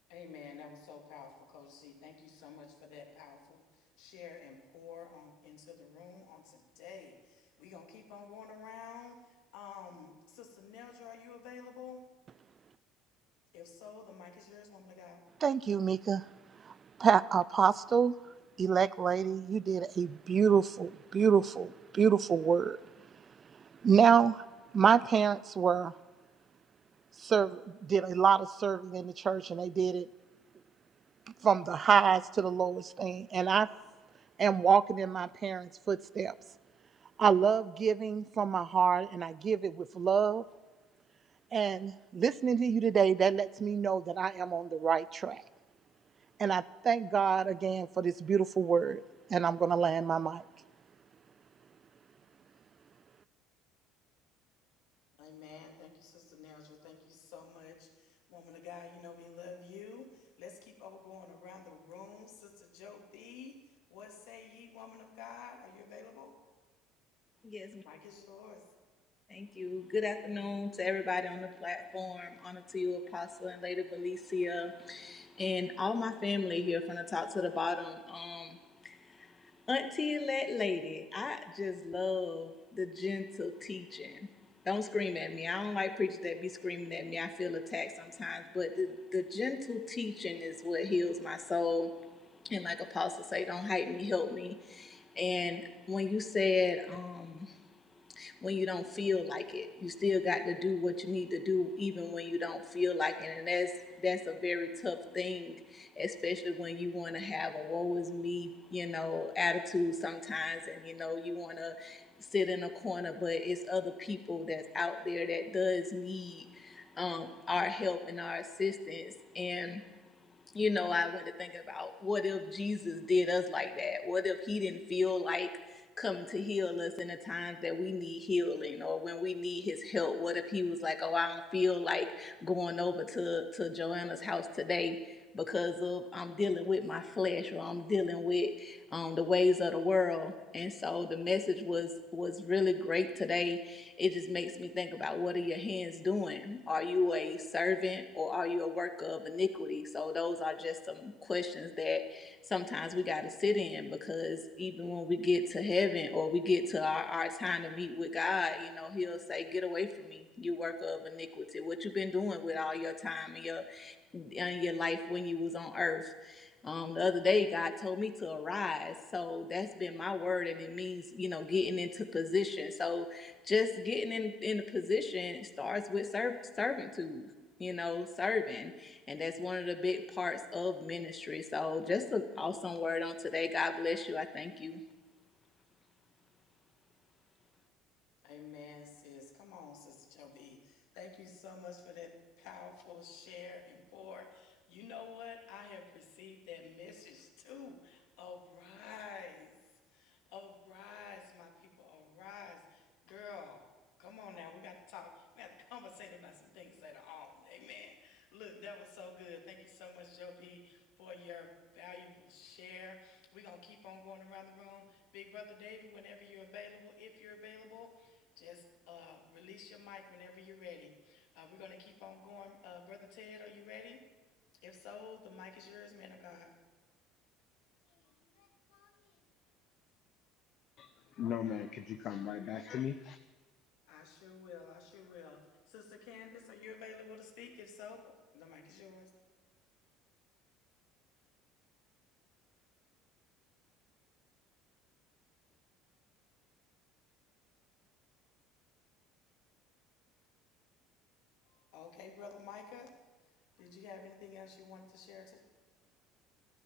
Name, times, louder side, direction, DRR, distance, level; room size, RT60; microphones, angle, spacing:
voice 1, 0.1-12.0 13.5-15.2 55.2-66.3 67.8-68.6 188.2-199.6 199.9-203.7 204.0-224.0 224.6-226.5 227.9-229.2 233.8-239.1 251.5-252.9 253.6-255.4, left 6 dB, 75° left, 2 dB, 2.8 m, -51 dB
voice 2, 15.4-16.2 16.7-16.8 17.0-18.1 18.6-22.8 23.8-24.4 24.7-25.9 27.2-30.1 31.4-33.7 34.4-36.3 37.2-40.4 41.5-45.4 46.4-49.0 49.3-50.4, right 7 dB, 40° right, 19 dB, 0.4 m, -27 dB
voice 3, 67.4-67.8 69.3-84.3 84.6-97.6 98.1-119.8 120.5-177.2 177.6-184.8, left 4 dB, 25° left, 6 dB, 1.8 m, -34 dB
voice 4, 230.8-233.2, left 9 dB, 55° left, 7 dB, 0.9 m, -38 dB
13.5 x 12.5 x 7.5 m, 1.3 s
supercardioid pair, 80°, 0 cm